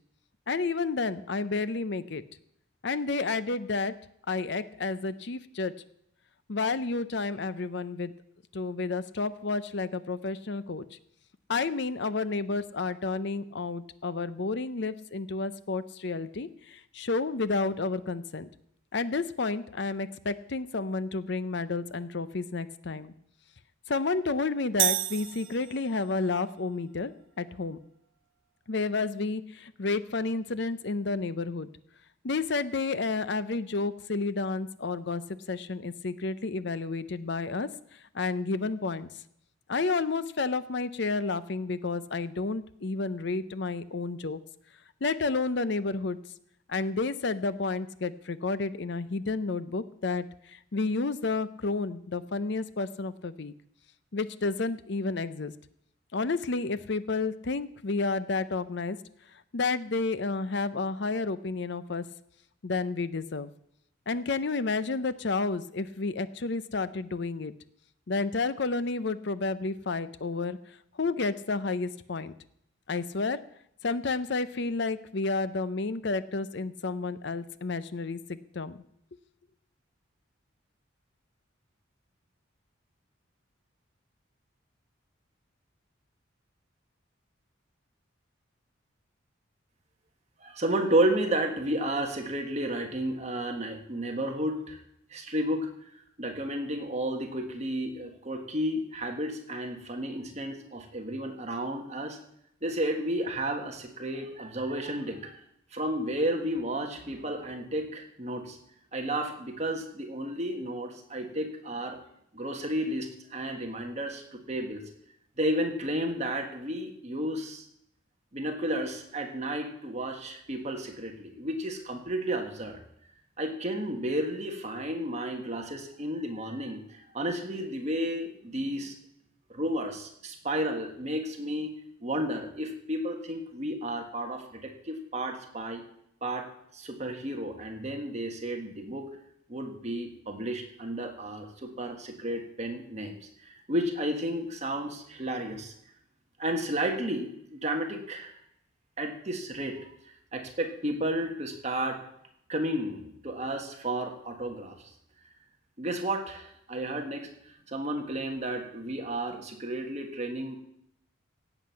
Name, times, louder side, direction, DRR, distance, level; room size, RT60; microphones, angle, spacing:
voice 1, 0.5-2.2 2.8-3.9 4.3-5.7 6.5-8.1 8.5-11.0 11.5-18.5 18.9-23.1 23.9-27.1 27.4-27.8 28.7-31.7 32.2-35.2 35.5-37.7 38.1-39.1 39.7-44.4 45.0-46.2 46.7-53.5 54.1-55.5 56.1-59.0 59.5-62.0 62.6-63.5 64.1-67.5 68.1-70.6 71.0-72.3 72.9-73.4 73.8-78.8, left 3 dB, 60° left, 14 dB, 0.6 m, -31 dB
sound 1, 24.8-26.2, right 14 dB, 75° right, 0.6 m, -30 dB
voice 2, 90.4-94.8 95.1-95.7 96.2-102.2 102.6-105.4 105.7-108.6 108.9-112.0 112.3-114.8 115.4-117.6 118.3-122.8 123.4-128.9 129.5-131.7 132.0-135.8 136.2-136.5 136.7-139.1 139.5-145.7 146.4-148.4 149.0-152.0 152.5-154.9 155.8-160.6, right 1 dB, 35° right, 4 dB, 1.5 m, -32 dB
16.5 x 8.0 x 5.7 m, 0.74 s
head